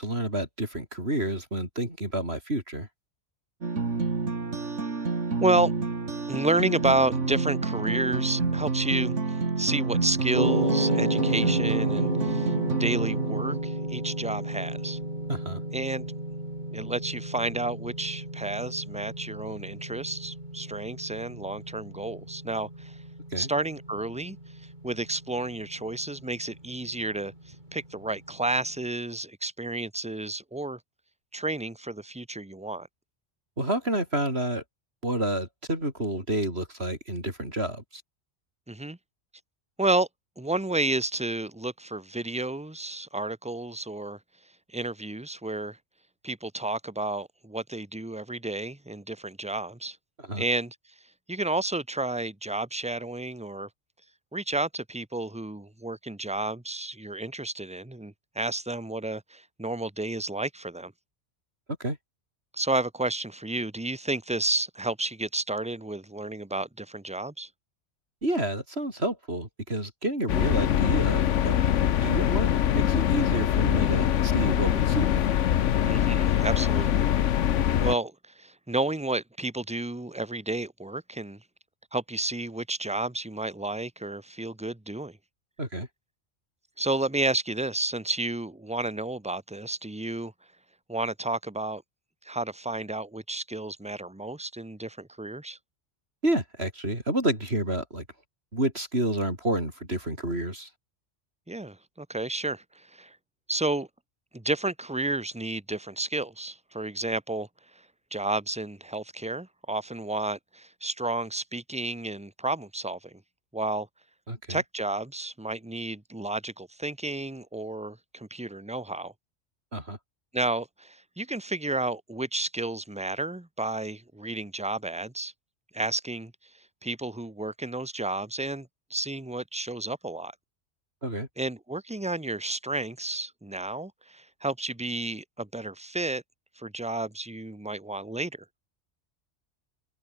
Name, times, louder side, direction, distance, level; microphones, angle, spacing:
voice 1, 0.0-2.9 15.3-15.6 23.3-23.5 33.6-34.6 35.0-38.0 50.2-50.4 61.8-62.0 68.2-72.5 72.7-75.3 85.6-85.9 96.2-98.0 98.5-100.7 114.3-114.6 119.7-120.0 131.0-131.3, right 1 dB, 60° right, 8.4 m, -29 dB
sound 1, 3.6-13.6, right 4 dB, 85° right, 2.8 m, -28 dB
voice 2, 5.4-5.7 6.3-15.0 15.7-16.1 16.7-23.0 23.4-24.4 24.8-30.8 31.3-32.9 38.7-39.0 39.8-40.1 40.4-44.2 44.7-45.8 46.2-50.0 50.4-50.7 51.3-53.7 54.3-60.9 62.5-67.5 75.8-77.1 77.8-81.4 81.9-85.2 86.8-90.3 90.9-91.8 92.2-95.6 101.5-103.2 103.5-103.9 104.3-107.5 108.1-113.1 113.5-113.9 114.5-119.1 120.3-125.3 125.7-126.3 126.8-130.3 131.4-136.2 136.6-138.4, right 2 dB, 5° right, 1.3 m, -31 dB
carillon low bell, 10.3-28.6, right 1 dB, 40° right, 7.7 m, -33 dB
sound 2, 70.3-78.0, left 10 dB, 85° left, 1.2 m, -23 dB
omnidirectional pair, 1.2 m